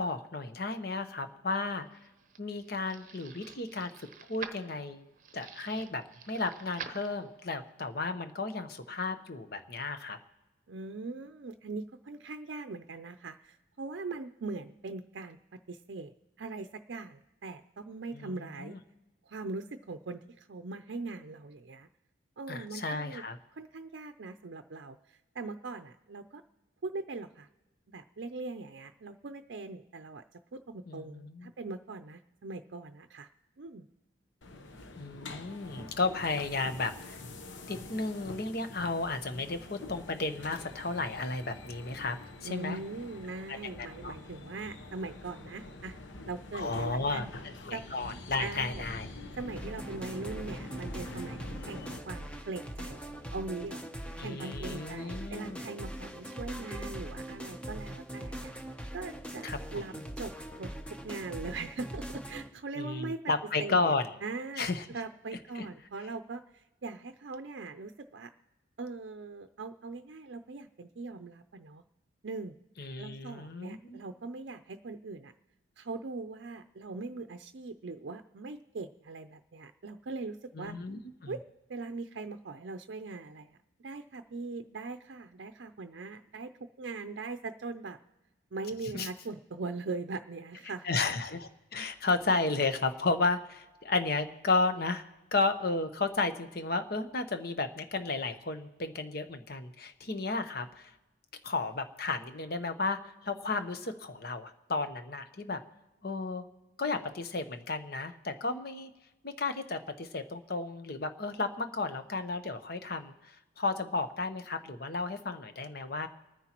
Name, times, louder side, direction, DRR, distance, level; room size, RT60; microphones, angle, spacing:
voice 1, 0.0-1.9 2.4-3.9 4.3-5.1 5.3-10.2 18.1-18.3 18.6-18.8 22.5-23.4 30.9-31.5 35.0-37.2 37.7-42.2 42.4-42.8 43.6-43.7 44.0-44.1 46.5-47.2 47.6-49.1 54.2-55.6 59.4-59.6 62.8-64.1 64.6-64.9 72.8-74.0 80.6-81.3 88.9-89.1 90.8-100.9 101.4-105.6 106.0-106.4 106.8-108.9 109.2-113.1 113.6-116.1, left 3 dB, 50° left, 9 dB, 0.9 m, -33 dB
sound 1, 1.6-7.6, right 6 dB, 40° right, 0.9 m, -47 dB
voice 2, 10.7-16.1 16.4-18.8 19.3-21.9 22.4-23.2 23.5-26.4 26.8-27.5 27.9-30.2 30.5-33.3 33.6-33.9 42.4-45.9 46.3-47.3 47.7-47.8 48.4-48.8 49.4-53.0 53.3-53.9 54.2-58.5 58.9-60.3 60.6-60.7 61.0-63.2 63.6-63.9 64.2-68.3 68.8-71.8 72.2-72.6 73.0-75.3 75.8-80.7 81.3-81.4 81.7-83.6 83.8-86.5 86.8-88.0 88.5-90.9, right 3 dB, 65° right, 8 dB, 0.5 m, -41 dB
sound 2, 34.4-52.0, left 2 dB, 80° left, 1.0 m, -46 dB
sound 3, 49.6-62.5, right 1 dB, 5° left, 0.8 m, -41 dB
29.0 x 9.8 x 3.0 m, 1.1 s
head